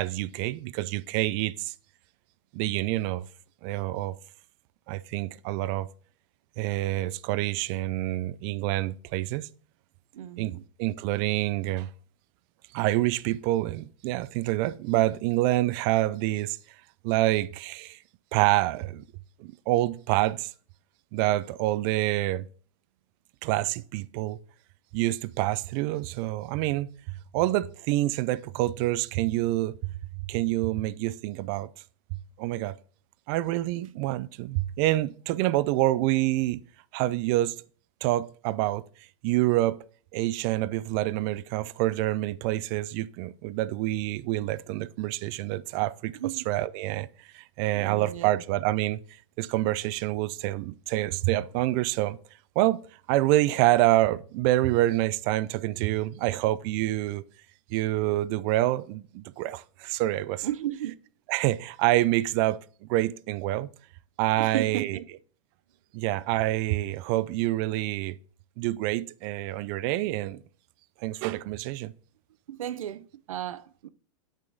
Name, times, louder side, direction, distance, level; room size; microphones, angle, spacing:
voice 1, 0.0-1.7 2.5-3.3 3.6-4.2 4.9-5.9 6.6-9.5 10.4-11.9 12.7-16.6 17.0-18.0 18.3-19.0 19.4-20.5 21.1-22.4 23.4-24.4 24.9-26.9 27.3-29.7 30.3-31.7 32.4-32.8 33.3-36.6 36.9-37.6 38.0-38.8 39.2-39.8 40.1-46.1 46.5-47.1 47.3-49.0 49.4-52.2 52.6-52.8 53.1-57.2 57.7-60.5 61.3-63.7 64.2-65.0 65.9-68.2 68.6-70.4 71.0-71.9, right 16 dB, 45° right, 0.5 m, -27 dB
voice 2, 10.1-10.6 46.1-46.4 47.7-48.4 60.4-61.0 64.4-65.1 72.5-73.9, right 12 dB, 85° right, 0.7 m, -34 dB
8.3 x 6.4 x 3.9 m
hypercardioid pair, 135°, 17 cm